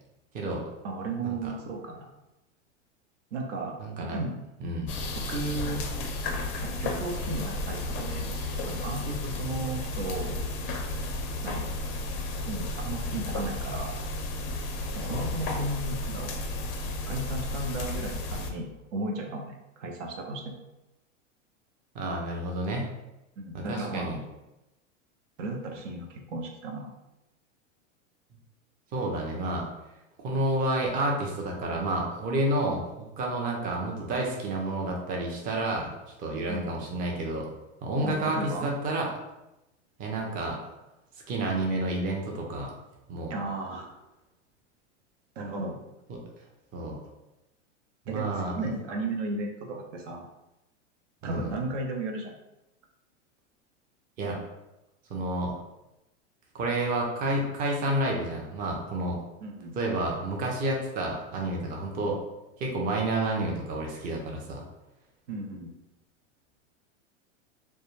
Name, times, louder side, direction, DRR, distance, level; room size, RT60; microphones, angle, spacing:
voice 1, 0.8-2.1 3.3-4.3 5.1-5.8 6.6-8.3 8.6-10.4 11.4-11.7 12.4-14.0 14.9-16.3 17.0-20.5 23.4-24.1 25.4-26.9 36.5-36.7 37.0-37.1 38.0-38.7 43.3-44.0 45.4-45.8 48.1-50.3 51.2-52.3 59.4-59.8 65.3-65.7, right 2 dB, 75° right, 2 dB, 0.6 m, -35 dB
voice 2, 3.8-4.2 4.6-5.0 21.9-22.9 23.5-24.2 28.9-29.6 30.2-35.9 36.2-37.5 37.8-39.1 40.0-40.6 41.3-42.7 43.1-43.3 46.1-46.2 46.7-47.0 48.1-48.5 51.2-51.5 54.2-54.4 55.1-55.6 56.5-59.2 59.8-62.2 62.6-64.6, right 1 dB, 25° right, -1 dB, 0.5 m, -30 dB
sound 1, 4.9-18.5, left 2 dB, 35° left, 0.4 m, -33 dB
2.2 x 2.1 x 3.0 m, 0.94 s
hypercardioid pair, 110°, 38 cm